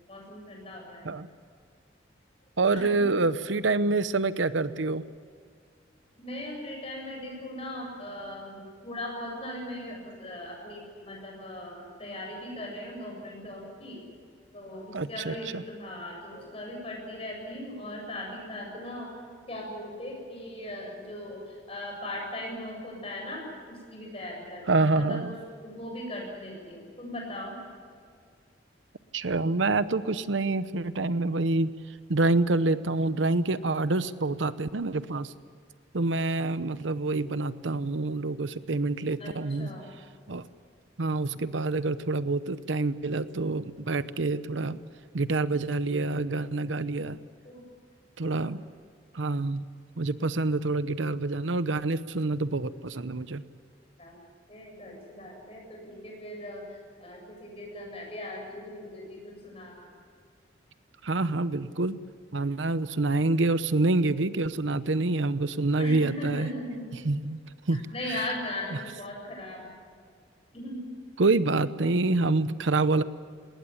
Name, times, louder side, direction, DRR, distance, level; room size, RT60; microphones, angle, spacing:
voice 1, 0.1-1.1 2.7-3.0 6.2-14.0 14.5-19.1 19.5-24.7 24.9-27.6 39.2-39.9 47.4-47.7 48.2-48.5 54.0-59.9 65.8-66.9 67.9-69.7 70.5-70.8, left 1 dB, 30° left, 0 dB, 7.8 m, -39 dB
voice 2, 2.6-5.0 14.9-15.6 24.7-25.4 29.1-31.7 32.1-35.3 35.9-39.7 40.3-40.4 41.0-44.8 45.1-47.2 48.2-48.6 49.1-49.7 50.0-53.4 61.0-62.0 62.3-66.5 67.0-67.4 67.7-68.2 71.2-73.0, right 3 dB, 90° right, 14 dB, 0.8 m, -27 dB
19.5 x 19.5 x 9.9 m, 2.1 s
head